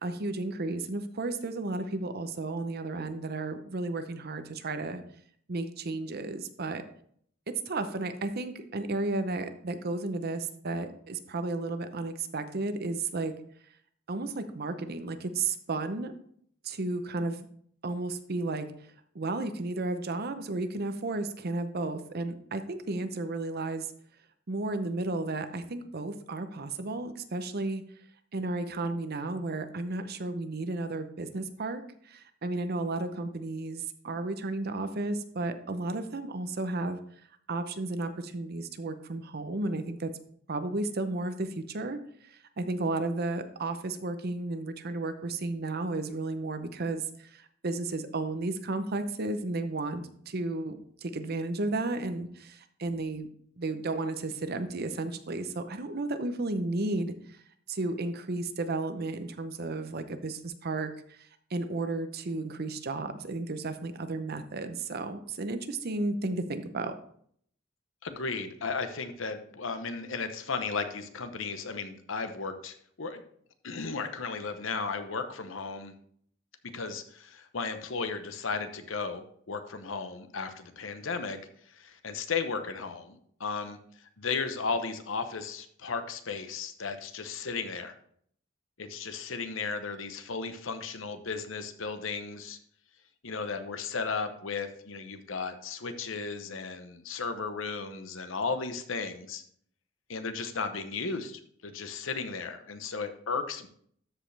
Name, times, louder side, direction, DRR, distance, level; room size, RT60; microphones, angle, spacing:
voice 1, 0.0-5.0 5.5-6.8 7.5-13.3 14.1-16.1 16.6-17.5 17.8-18.7 19.1-23.9 24.5-27.8 28.3-37.0 37.5-40.1 40.5-53.3 53.6-57.4 57.7-66.9, right 2 dB, 50° right, 9 dB, 0.7 m, -33 dB
voice 2, 68.0-73.2 73.6-75.9 76.7-81.4 81.7-87.9 88.8-92.6 93.2-99.4 100.1-103.7, left 4 dB, 75° left, 9 dB, 0.9 m, -35 dB
13.0 x 5.2 x 3.3 m, 0.63 s
head